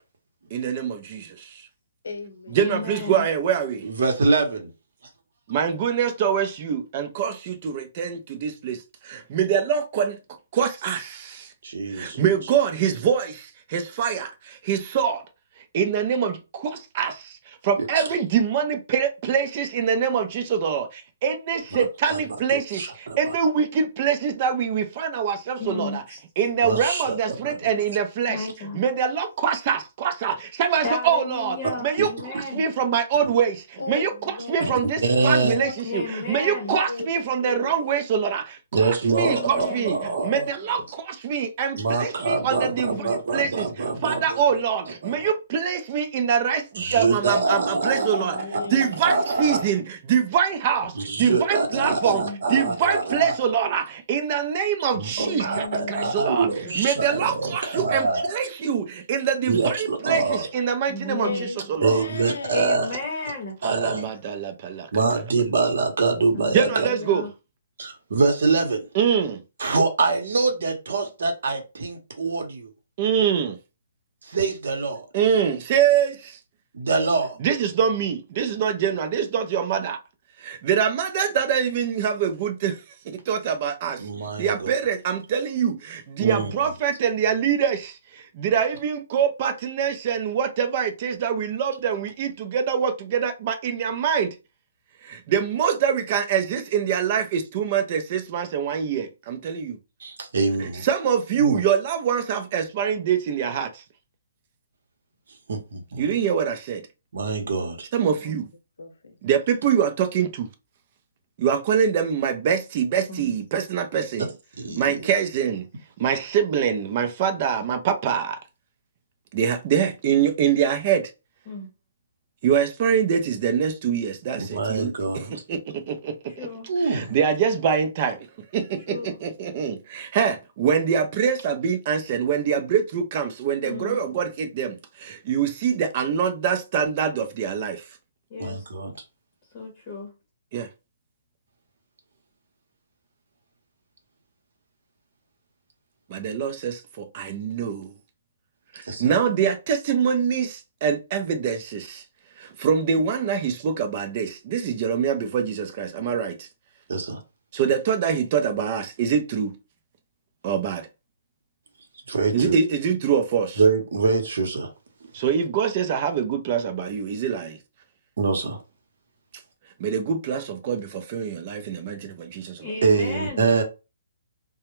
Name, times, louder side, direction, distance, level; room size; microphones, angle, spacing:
voice 1, 0.5-1.6 2.5-3.9 5.5-10.2 10.5-11.5 11.9-13.3 13.7-15.2 15.7-22.9 23.2-26.0 26.4-28.5 28.7-40.0 40.2-48.4 48.7-50.9 51.2-56.5 56.8-62.1 63.6-64.9 66.5-67.2 68.9-69.4 73.0-73.6 75.1-76.4 77.4-80.0 80.4-84.1 84.4-94.4 95.0-99.8 100.6-103.8 106.0-106.8 107.9-108.5 109.2-110.5 111.4-114.3 114.7-115.7 116.0-118.4 119.3-121.1 122.4-126.5 126.8-137.9 140.5-140.7 146.1-147.9 148.7-152.0 152.4-156.5 157.5-159.6 160.4-160.9 162.3-163.6 165.1-167.6 169.8-172.7, right 7 dB, 35° right, 0.4 m, -24 dB
voice 2, 2.0-2.7 33.8-37.8 39.5-40.9 47.9-49.1 61.2-62.8 108.0-108.3 108.8-109.2 173.1-173.6, left 3 dB, 85° left, 0.7 m, -37 dB
voice 3, 2.6-3.3 25.6-26.2 28.3-28.8 30.8-32.6 35.8-36.8 39.2-40.1 42.9-43.1 48.2-48.9 52.1-52.4 55.2-56.8 60.9-61.5 62.5-63.6 66.3-67.3 113.1-113.3 114.7-115.1 121.5-121.7 126.4-126.7 128.9-129.2 133.6-134.0 138.3-138.6 139.5-140.1 172.6-173.5, left 3 dB, 30° left, 0.7 m, -34 dB
voice 4, 3.8-4.7 11.6-12.2 17.8-18.0 22.1-22.2 22.5-23.3 26.6-27.1 27.5-27.6 32.0-32.1 33.2-33.3 34.8-35.6 38.7-40.5 41.8-44.4 45.0-45.2 46.8-48.2 48.5-48.6 49.0-49.6 51.0-53.4 54.9-58.3 59.5-60.5 61.8-63.0 63.6-64.0 64.9-66.9 67.8-68.8 69.6-72.7 74.2-75.1 76.7-77.4 84.0-84.7 86.2-86.5 100.0-100.9 101.4-101.6 105.5-106.0 107.1-107.9 114.6-115.0 124.4-125.3 126.7-127.1 138.4-138.9 148.8-149.1 156.9-157.2 162.1-162.5 163.6-164.7 168.2-168.6 172.8-173.6, right 4 dB, 70° right, 0.8 m, -24 dB
2.2 x 2.0 x 3.0 m
hypercardioid pair, 160°, 0 cm